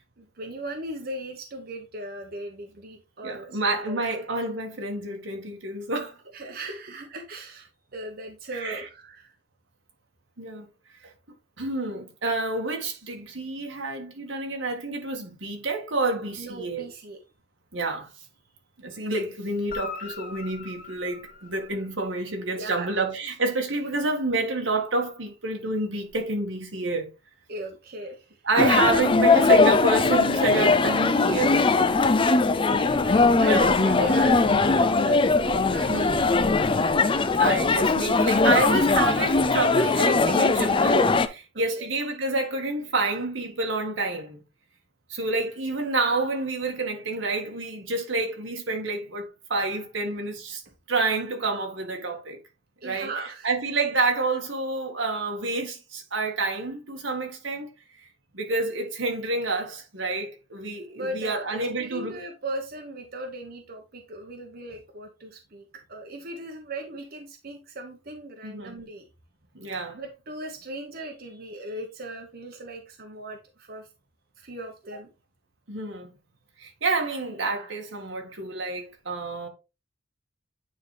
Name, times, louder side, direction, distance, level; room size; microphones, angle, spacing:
voice 1, 0.2-4.2 6.3-9.3 16.4-17.2 22.5-22.9 27.5-28.4 32.3-36.8 41.5-41.9 52.8-53.5 60.9-65.6 65.9-69.1 69.9-73.9 74.4-75.1, right 1 dB, 55° right, 1.1 m, -38 dB
voice 2, 3.2-6.2 8.6-8.8 10.4-10.7 11.6-16.8 17.7-18.1 18.8-27.1 28.4-31.5 33.4-33.7 35.9-36.3 37.4-44.4 45.1-50.6 50.9-52.4 52.8-53.1 53.4-57.7 58.3-62.2 68.4-68.8 69.6-70.0 75.7-76.1 76.6-79.5, right 3 dB, 85° right, 1.8 m, -28 dB
Guitar, 19.6-22.2 26.1-26.2, left 5 dB, 45° left, 1.5 m, -40 dB
sound 1, 28.6-41.3, left 3 dB, 25° left, 0.5 m, -20 dB
9.2 x 4.0 x 3.3 m
head